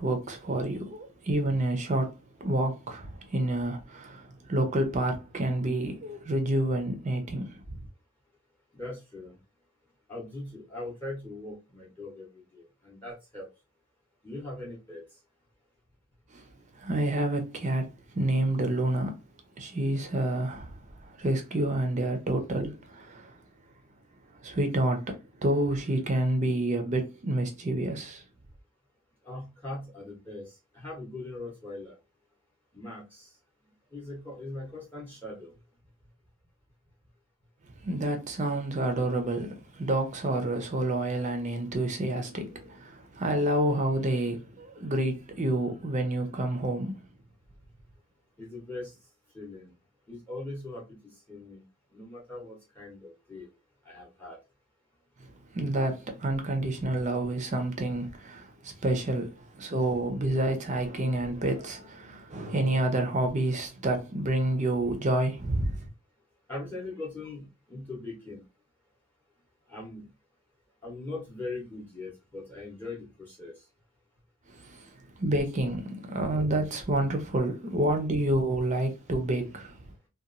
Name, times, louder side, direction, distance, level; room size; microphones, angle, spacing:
voice 1, 0.0-7.6 16.3-16.4 16.8-19.2 19.6-20.7 21.0-23.3 24.4-28.2 37.8-47.0 55.2-65.8 74.5-74.9 75.2-79.8, right 1 dB, 30° right, 0.5 m, -29 dB
voice 2, 8.7-9.4 10.1-12.3 12.5-13.5 14.2-15.0 29.2-32.0 32.7-33.3 33.9-35.5 48.4-49.0 49.3-49.7 50.1-51.6 51.9-53.5 53.8-54.4 66.5-68.4 69.7-70.1 70.8-73.5, left 2 dB, 10° left, 0.7 m, -40 dB
2.8 x 2.3 x 2.4 m
head